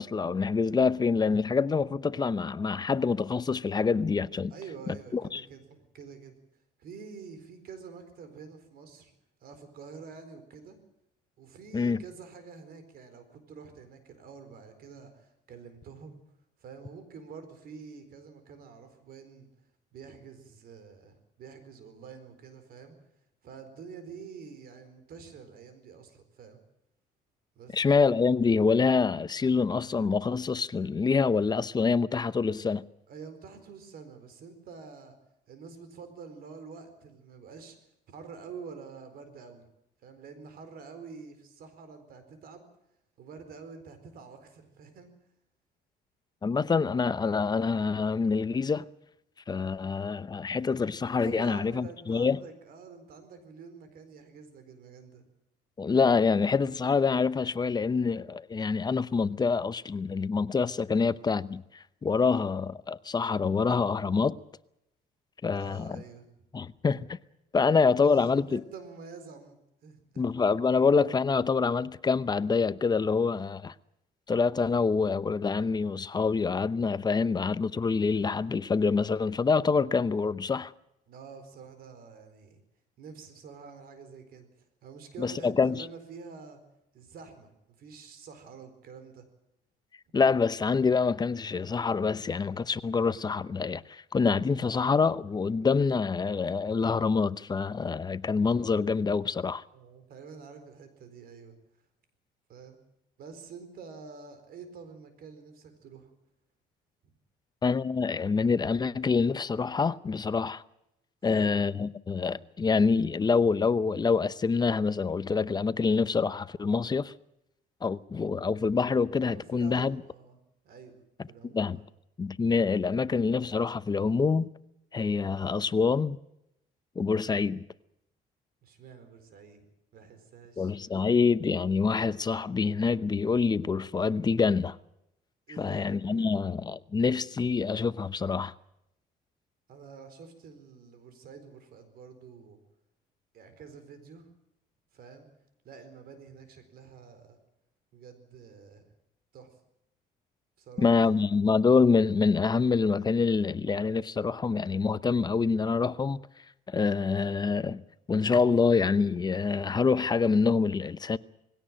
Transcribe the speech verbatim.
اصلا او نحجز لها فين، لان الحاجات دي المفروض تطلع مع مع حد متخصص في الحاجات دي عشان ايوه ما ايوه كده تروحش. كده كده كده في في كذا مكتب هنا في مصر، اه في القاهرة يعني وكده. وفي امم. كذا حاجة هناك يعني، لو كنت روحت هناك الأول بعد كده كلمتهم. فممكن برضو في كذا مكان أعرفه باين بيحجز آه، بيحجز أونلاين وكده، فاهم. فالدنيا دي يعني منتشرة الأيام دي أصلا، فاهم. بس اشمعنى الايام دي؟ هو لها سيزون اصلا مخصص ليها ولا اصلا هي متاحه طول السنه؟ هي متاحة طول السنة، بس انت الناس بتفضل اللي هو الوقت اللي ميبقاش حر قوي ولا برد قوي، فاهم. لأن حر قوي في الصحراء انت هتتعب، وبرد قوي انت هتتعب أكتر، فاهم. عامة أنا أنا أنا من الجيزة، فحتة الصحراء دي أنا ايوه ايوه، عارفها ده انت شوية. عندك اه ده انت عندك مليون مكان يحجز لك المكان ده. لا يعني حتة الصحراء دي أنا عارفها شوية، لأن يعني أنا في منطقة أصلا المنطقة السكنية بتاعتي وراها صحراء وراها أهرامات. ف... اه ايوه. فأنا يعتبر اه عملت، حتة مميزة عموما. ف- أنا بقول لك فأنا يعتبر عملت كامب على الضيق كده، اللي هو طلعت أنا وولد عمي وأصحابي وقعدنا، فاهم، قعدنا طول الليل لحد الفجر مثلا، فده يعتبر كامب برضه، صح؟ اه بصراحة ده يعني نفسي بصراحة اعمل حاجة زي كده. المشكلة في بس ما الحتة اللي كانش. انا فيها الزحمة، مفيش صحراء والكلام ده. لا بس عندي بقى ما كانش صحراء بس، يعني ما كانتش مجرد صحراء، لا يعني كنا قاعدين في صحراء وقدامنا آه، الأهرامات، فكان منظر جامد أوي بصراحة. آه، تقريبا عارف الحتة دي، ايوه. فاهم. بس انت ايه طب المكان اللي نفسك تروح؟ أنا من الأماكن اللي نفسي أروحها بصراحة، ايوه آه، آه، يعني لو لو لو قسمناها مثلا، قلت لك الأماكن اللي نفسي أروحها في المصيف أو أو في البحر وكده، في هتكون دهب. العموم اه. ايوه في العموم دهب. اه. من الأماكن اللي نفسي أروحها في العموم هي أسوان وبورسعيد. اشمعنى بورسعيد؟ بحسهاش. بورسعيد يعني واحد صاحبي هناك بيقول لي بورفؤاد دي جنة، فيعني لا أنا نفسي أشوفها بصراحة. انا شفت البورسعيد وبورفؤاد برضو، يعني كذا فيديو، فاهم. لا المباني هناك شكلها بجد تحفة بصراحة ما يعني. ما دول من من أهم المكان اللي اللي يعني نفسي أروحهم، يعني مهتم أوي إن أنا أروحهم. آه وإن شاء الله يعني آه هروح حاجة منهم ال- السنة.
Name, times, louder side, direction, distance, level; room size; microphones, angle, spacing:
voice 1, 0.0-4.5 5.1-5.4 11.7-12.0 27.7-32.8 46.4-48.8 49.5-52.4 55.8-64.4 65.4-66.0 66.5-67.2 67.5-68.6 70.2-73.7 74.3-80.7 85.2-85.8 90.1-99.6 107.6-110.6 111.2-117.1 117.8-120.0 121.5-121.8 122.2-124.5 124.9-126.2 127.0-127.6 130.6-134.8 135.6-138.5 150.8-156.2 156.7-157.8 158.1-161.2, left 5 dB, 25° left, 0.8 m, -26 dB
voice 2, 4.5-6.3 6.8-9.1 9.4-10.8 11.4-16.2 16.6-19.5 19.9-23.0 23.4-26.6 27.6-27.9 33.1-35.2 35.5-37.8 38.1-39.6 40.0-42.6 43.2-45.1 51.2-55.2 65.5-66.5 67.6-70.2 81.1-82.6 83.0-86.6 86.9-87.5 87.8-89.3 99.7-101.5 102.5-102.8 103.2-106.1 111.2-111.6 119.2-120.4 120.6-121.8 128.6-129.7 129.9-131.2 135.5-136.3 139.7-142.6 143.3-144.3 144.9-145.3 145.6-147.4 147.9-148.9 149.3-149.6 150.6-151.2, right 5 dB, 65° right, 4.3 m, -47 dB
20.0 x 17.0 x 8.8 m
cardioid pair, 110°, 17 cm